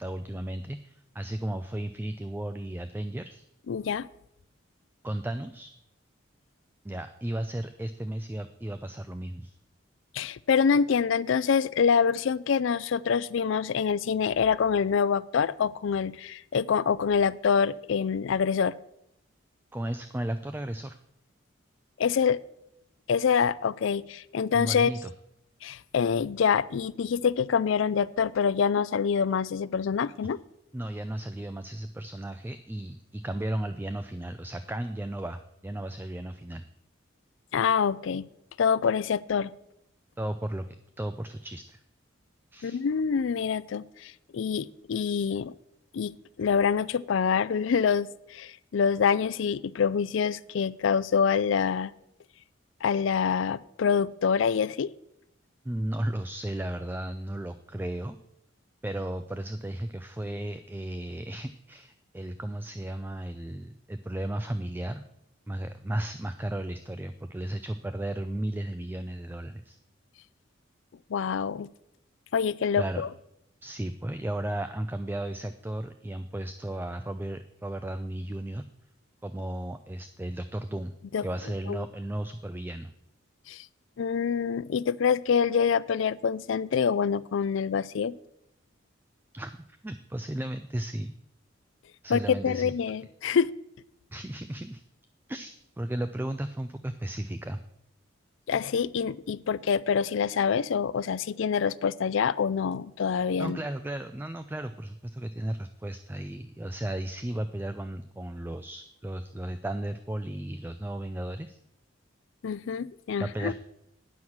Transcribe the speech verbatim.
gustado últimamente, así como fue Infinity War y Avengers, Ya. con Thanos, ya, iba a ser este mes, iba, iba a pasar lo mismo. Pero no entiendo, entonces, ¿la versión que nosotros vimos en el cine era con el nuevo actor o con el, eh, con- o con el actor em, agresor? Con, es, con el actor agresor, Es el, ese, ok, el entonces, morenito. eh, ya, y dijiste que cambiaron de actor, pero ya no ha salido más ese personaje, ¿no? No, ya no ha salido más ese personaje y, y cambiaron al villano final. O sea, Kang ya no va, ya no va a ser el villano final. Ah, ok, todo por ese actor. Todo por lo que, todo por su chiste. Mm, mira tú. Y, y, y le habrán hecho pagar los, los daños y, y prejuicios que causó a la, a la productora y así. No lo sé, la verdad, no lo creo. Pero por eso te dije que fue eh, el, ¿cómo se llama? El, el problema familiar más, más, más caro de la historia, porque les ha hecho perder miles de millones de dólares. Wow. Oye, qué Claro, loco. sí, pues, y ahora han cambiado ese actor y han puesto a Robert, Robert Downey junior como este, el Doctor Doom, que va a Doctor ser el, no- Who. el nuevo supervillano. Mm, ¿y tú crees que él llegue a pelear con Sentry o bueno, con el vacío? Posiblemente sí, ¿Por qué te posiblemente sí, ríes? porque, porque la pregunta fue un poco específica. Así, y, y por qué, pero si la sabes, o, o sea, si tiene respuesta ya o no, todavía No, no. claro, claro, no, no, claro, por supuesto que tiene respuesta y, o sea, y sí va a pelear con, con los, los, los de Thunderbolt y los nuevos Vengadores, Ujú, va a ajá. pelear,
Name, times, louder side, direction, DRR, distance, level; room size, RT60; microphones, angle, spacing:
voice 1, 0.0-3.4 5.0-5.7 6.8-9.6 19.7-21.0 24.5-25.1 30.7-36.6 40.2-40.7 41.0-41.8 42.5-42.8 55.7-58.2 58.8-65.0 65.5-69.8 72.8-73.1 73.6-78.6 79.2-80.9 81.2-82.9 89.3-91.1 92.0-92.7 94.1-94.8 95.3-97.6 103.4-111.6 113.2-113.5, right 1 dB, 10° right, 10 dB, 0.3 m, -34 dB
voice 2, 3.7-4.1 10.1-18.8 22.0-22.4 23.1-24.9 25.6-30.4 37.5-38.3 38.6-39.5 42.6-45.5 45.9-51.9 52.8-54.9 71.1-71.7 72.3-73.1 81.1-81.2 81.7-81.9 83.5-83.6 84.0-88.2 92.1-93.5 98.5-103.6 112.4-113.5, left 6 dB, 70° left, 18 dB, 0.4 m, -26 dB
9.6 x 6.1 x 7.2 m, 0.80 s
head